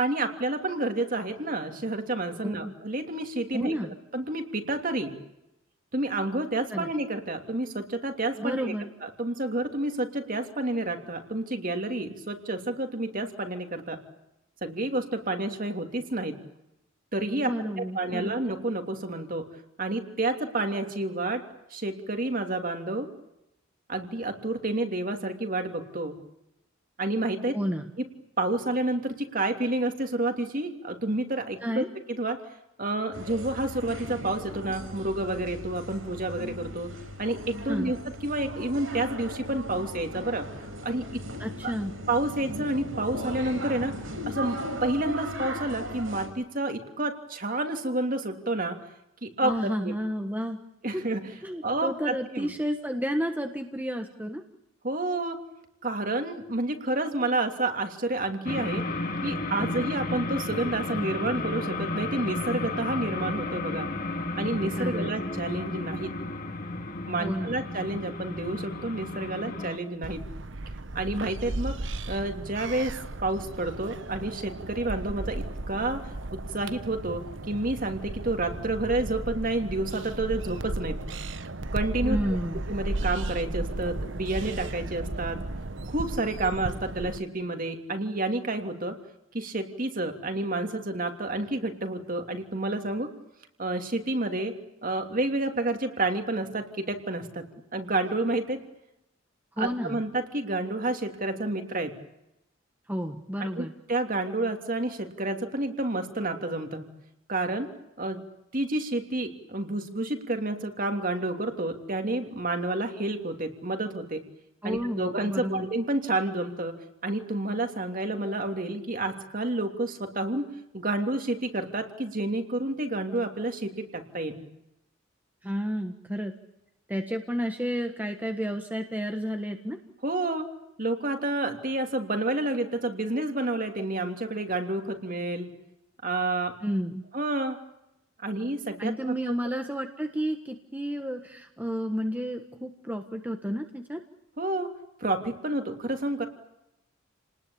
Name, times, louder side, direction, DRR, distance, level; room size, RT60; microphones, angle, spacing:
voice 1, 0.0-3.7 4.1-5.1 5.9-8.7 9.0-14.0 14.6-16.4 17.1-19.5 19.8-21.4 21.7-23.1 23.9-26.1 27.0-27.6 28.0-28.1 28.4-32.4 32.8-36.9 37.2-38.0 38.2-40.5 40.8-41.0 41.6-41.7 42.1-43.9 44.3-48.8 49.2-49.5 49.8-49.9 50.8-51.2 51.6-52.5 54.8-55.4 55.8-58.8 59.2-63.9 64.4-66.1 67.1-70.2 70.9-71.7 72.1-72.9 73.2-76.0 76.3-81.0 81.7-82.2 82.7-85.4 85.9-88.9 89.3-93.1 93.6-94.5 94.8-98.6 99.6-101.9 103.4-106.9 107.3-107.7 108.0-108.2 108.5-114.2 114.6-116.7 117.0-120.5 120.7-124.4 130.0-130.4 130.8-135.5 136.0-136.5 137.1-137.6 138.2-139.1 139.4-139.6 144.4-144.7 145.0-146.3, right 2 dB, 45° right, 5 dB, 3.0 m, -29 dB
voice 2, 3.5-3.9 6.7-6.9 8.4-8.9 17.4-18.4 27.5-27.9 31.6-31.9 37.7-37.9 41.4-41.9 49.4-50.6 50.9-51.0 51.4-54.4 64.8-65.1 67.2-67.5 82.0-82.6 99.6-100.0 102.9-103.7 114.6-115.7 125.4-126.3 126.9-129.8 136.6-137.0 138.8-144.0, equal, 10° right, 4 dB, 1.5 m, -31 dB
sound 1, 33.1-46.3, equal, 85° right, 6.0 m, -37 dB
sound 2, 58.5-69.8, left 2 dB, 45° left, 2.6 m, -33 dB
sound 3, 70.0-87.2, right 2 dB, 65° right, 1.2 m, -35 dB
29.5 x 20.0 x 8.7 m, 0.88 s
head